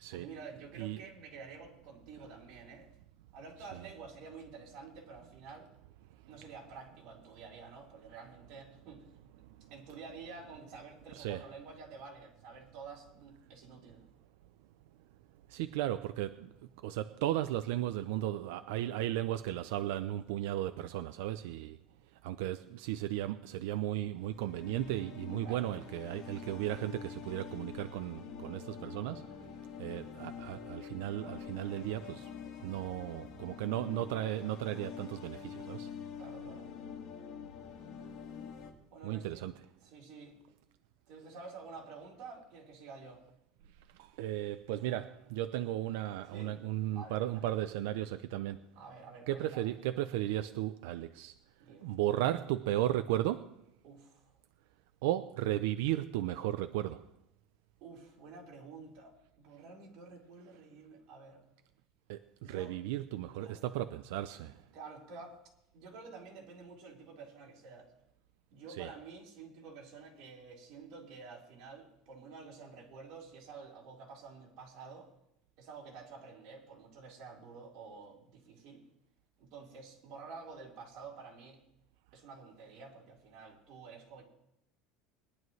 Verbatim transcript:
Sí. Pues mira, yo creo y... que me quedaría contigo también, ¿eh? Hablar todas las sí. lenguas sería muy interesante, pero al final no sería práctico en tu día a día, ¿no? Porque realmente en tu día a día con saber tres sí. o cuatro lenguas ya te vale, saber todas es inútil. Sí, claro, porque, o sea, todas las lenguas del mundo, hay, hay lenguas que las hablan un puñado de personas, ¿sabes? Y aunque sí sería, sería muy, muy conveniente y, y muy bueno el que, el que hubiera gente que se pudiera comunicar con, con estas personas, eh, a, a, al, final, al final del día, pues, no, como que no, no, trae, no traería tantos beneficios, ¿sabes? Claro, claro. Bueno, muy interesante. Sí, sí. ¿Te sabes alguna pregunta? ¿Quieres que siga yo? Eh, pues mira, yo tengo una, sí. una, un, par, un par de escenarios aquí también. A ver, a ver, ¿Qué, preferi ¿Qué preferirías tú, Alex? ¿Borrar tu peor recuerdo? Uf. ¿O revivir tu mejor recuerdo? Uf, buena pregunta. Borrar mi peor recuerdo, revivirme. A ver. Eh, revivir tu mejor... Está para pensarse. Claro, claro. Yo creo que también depende mucho del tipo de persona que seas. Yo sí. para mí soy un tipo de persona que siento que al final, por muy mal que sean recuerdos, si es algo que ha pasado en el pasado, es algo que te ha hecho aprender, por mucho que sea duro o difícil. Entonces, borrar algo del pasado para mí es una tontería, porque al final tú eres joven.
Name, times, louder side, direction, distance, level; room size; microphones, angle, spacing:
voice 1, 0.1-2.9 3.3-5.7 6.3-9.0 9.7-14.0 25.4-25.7 36.2-36.7 38.9-39.4 39.8-40.4 41.1-43.2 46.3-46.6 46.9-47.4 48.7-49.7 51.6-51.9 53.8-54.3 57.8-61.4 62.4-62.7 63.3-63.6 64.7-65.4 65.7-67.9 68.5-75.1 75.6-78.8 79.4-81.6 82.1-84.2, right 4 dB, 50° right, 4.0 m, -50 dB
voice 2, 15.5-16.5 16.8-21.8 22.2-29.3 29.8-32.3 32.6-35.9 39.0-39.5 43.9-48.7 49.3-51.4 51.8-53.6 55.0-57.1 62.1-64.6 68.8-68.9, right 13 dB, 85° right, 0.5 m, -35 dB
sound 1, 24.1-38.7, left 6 dB, 55° left, 1.9 m, -46 dB
21.0 x 11.0 x 3.2 m
cardioid pair, 170°, 0 cm